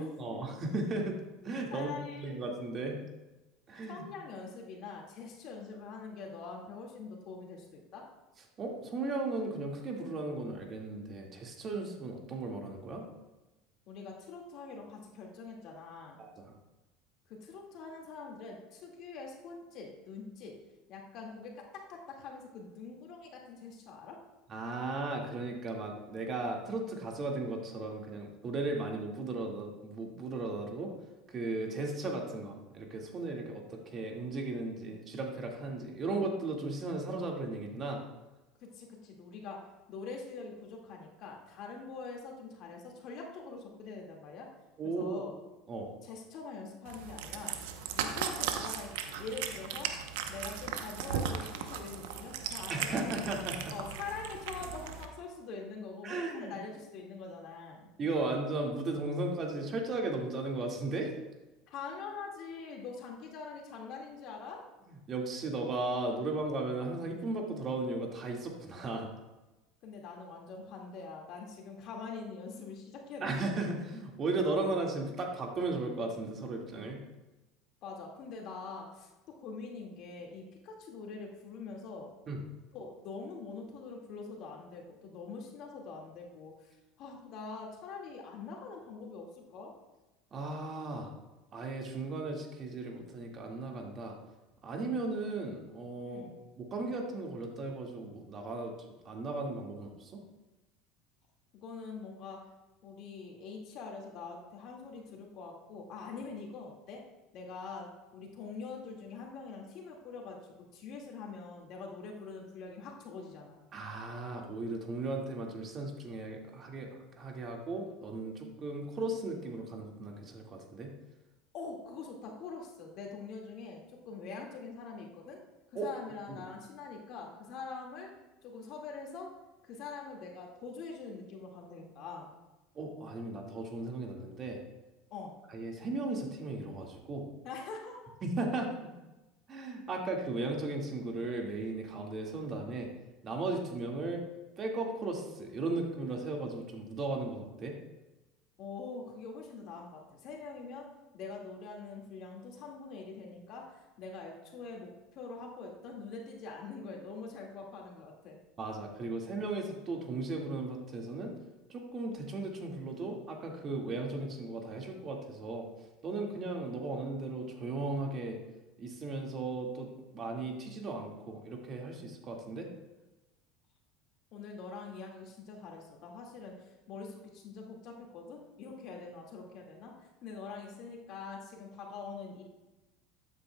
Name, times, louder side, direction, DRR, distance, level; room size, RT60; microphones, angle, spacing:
voice 1, 0.0-3.0 3.7-4.1 8.6-13.0 16.2-16.5 24.5-30.9 31.3-38.0 44.8-45.2 45.7-45.9 52.7-53.7 56.0-56.6 58.0-61.1 64.8-69.1 73.2-77.0 82.3-82.4 90.3-91.1 91.5-94.2 94.6-96.2 96.6-98.7 99.0-100.2 113.7-116.9 117.2-120.9 125.7-125.9 126.3-126.4 132.8-134.6 135.5-137.3 138.2-138.7 139.5-142.9 143.2-144.2 144.6-147.8 158.6-161.3 161.7-165.7 166.0-168.4 168.8-172.7, right 2 dB, 40° right, 1 dB, 1.9 m, -36 dB
voice 2, 1.7-2.4 3.9-8.0 13.9-16.2 17.3-20.6 20.9-24.2 38.6-39.6 39.9-44.5 44.8-45.3 46.0-47.5 47.9-49.9 50.3-53.1 53.7-57.9 61.7-64.6 69.8-73.7 77.8-82.1 82.7-86.7 87.0-89.7 96.0-96.3 101.6-102.4 102.8-107.0 107.3-110.4 110.7-113.7 121.5-125.4 125.7-128.1 128.4-129.3 129.6-132.3 135.1-135.3 137.4-138.1 148.6-150.9 151.1-158.4 174.3-179.9 180.2-182.4, left 4 dB, 55° left, 0 dB, 2.0 m, -44 dB
Cat, 46.9-55.0, right 8 dB, 75° right, 0.8 m, -37 dB
13.0 x 8.8 x 2.3 m, 1.1 s
hypercardioid pair, 85°, 0 cm